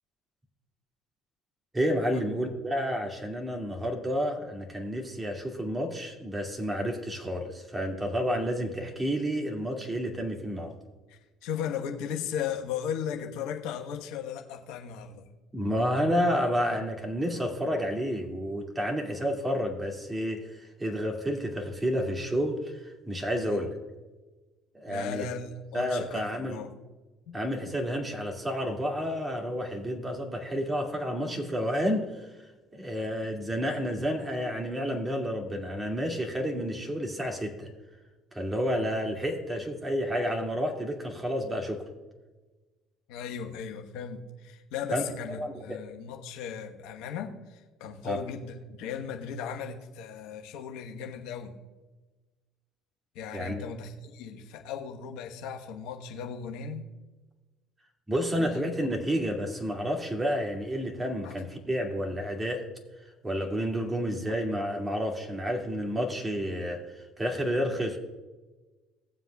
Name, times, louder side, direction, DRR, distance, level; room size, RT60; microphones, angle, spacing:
voice 1, 1.7-10.7 15.5-23.8 24.7-25.3 25.7-26.6 27.3-32.1 32.7-37.7 38.3-41.8 44.9-45.8 48.0-48.2 53.3-53.6 58.1-62.6 63.2-68.0, equal, 20° right, 2 dB, 2.3 m, -30 dB
voice 2, 11.1-15.3 23.3-23.7 24.9-26.7 43.1-51.6 53.1-56.9 58.4-58.6 61.2-61.4, left 7 dB, 70° left, 3 dB, 1.2 m, -37 dB
18.5 x 7.7 x 2.3 m, 1.2 s
hypercardioid pair, 60°, 0 cm